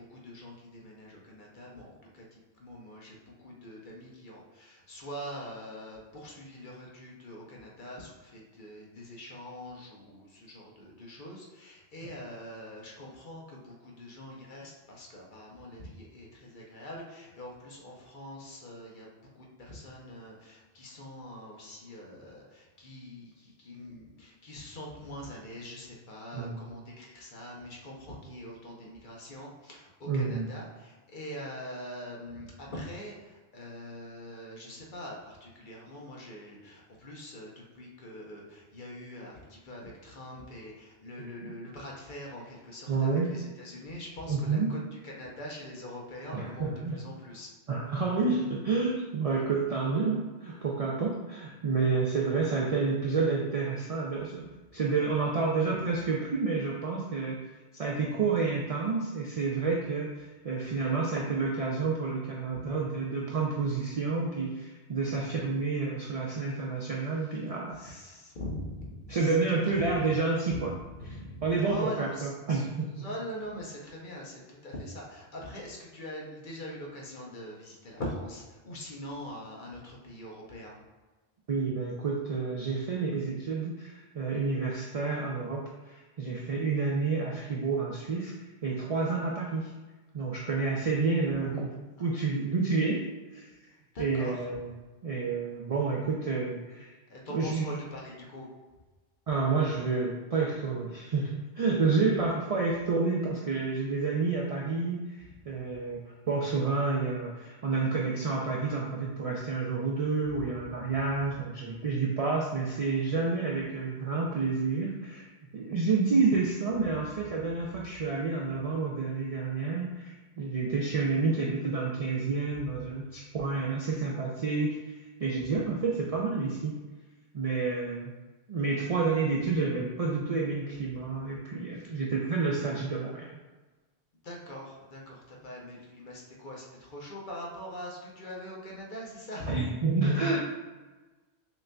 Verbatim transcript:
Beaucoup de gens qui déménagent au Canada, bon, en tout cas typiquement moi j'ai beaucoup d'amis qui ont soit euh, poursuivi leur études au Canada, soit fait de, des échanges ou ce genre de, de choses. Et euh, je comprends que beaucoup de gens y restent parce qu'apparemment la vie est très agréable. Et en plus en France, euh, il y a beaucoup de personnes euh, qui sont euh, aussi euh, qui, qui, qui, qui se sentent moins à l'aise, je ne sais pas comment décrire ça, mais je comprends qu'il y ait autant d'immigration au Canada. Et euh, après, euh, je ne sais pas particulièrement, moi j'ai, en plus euh, depuis qu'il y a eu un petit peu avec Trump et le, le, le bras de fer en quelque sorte ouais. avec les États-Unis, je pense que la cote du Canada chez les Européens augmente de plus en plus. Ah oui, bah écoute, tant mieux, pourquoi pas. Mais c'est vrai, ça a été un épisode intéressant. Là. C'est de- on n'en parle déjà presque plus, mais je pense que ça a été court et intense. Et c'est vrai que euh, finalement, ça a été l'occasion pour le Canada de, de prendre position, puis de s'affirmer euh, sur la scène internationale, puis à se donner un peu l'air des gentils, quoi. On est bon pour Ouais, non, faire ça. c'est- non, non, non, mais c'est très bien, c'est tout à fait ça. Après, est-ce que tu as déjà eu l'occasion de visiter la France ou sinon un un autre pays européen? Oui, ben écoute, euh, j'ai fait mes études euh, universitaires en Europe. J'ai fait une année à Fribourg en Suisse et trois ans à Paris. Donc je connais assez bien là, où tu, d'où tu es. Et, D'accord. euh, et, euh, bon, écoute, euh, Et t'en penses quoi je- de Paris du coup? ah, moi je vais pas y retourner. Je vais parfois y retourner parce que j'ai des amis à Paris. Euh, bon, souvent, il y a- on a une connexion à Paris, j'en profite pour rester un jour ou deux, où il y a un mariage, donc je- j'y passe, mais c'est jamais avec un grand plaisir. J'ai disais ça, mais en fait, la dernière fois que je suis allé en novembre de l'année dernière, j'ai été chez un ami qui habitait dans le quinzième, dans un petit coin assez sympathique, et j'ai dit, ah, en fait, c'est pas mal ici. Mais euh, mes trois années d'études, je n'avais pas du tout aimé le climat, et puis euh, j'étais très nostalgique de Montréal. D'accord, d'accord, t'as pas aimé le climat, c'était quoi? C'était trop chaud par rapport à ce que tu avais au Canada, c'est ça?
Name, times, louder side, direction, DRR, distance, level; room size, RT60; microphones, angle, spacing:
voice 1, 0.0-47.5 62.5-62.6 65.0-65.3 67.2-67.4 67.7-70.1 70.5-80.8 92.0-92.1 93.9-94.5 97.1-98.5 110.4-110.5 117.7-117.8 131.7-131.9 134.2-139.6, left 1 dB, 50° left, -2 dB, 0.9 m, -43 dB
voice 2, 30.1-30.5 41.4-41.5 42.9-43.3 44.3-44.7 46.3-47.0 47.7-54.4 54.7-57.4 57.7-68.0 69.1-70.7 71.4-73.0 81.5-88.3 88.6-89.7 90.1-91.7 92.0-93.5 94.0-94.7 95.0-96.9 97.3-97.7 99.3-115.3 115.5-126.8 127.3-128.1 128.5-133.3 139.5-140.4, right 4 dB, 55° right, -3 dB, 0.4 m, -29 dB
6.0 x 2.6 x 2.2 m, 1.2 s
omnidirectional pair, 1.1 m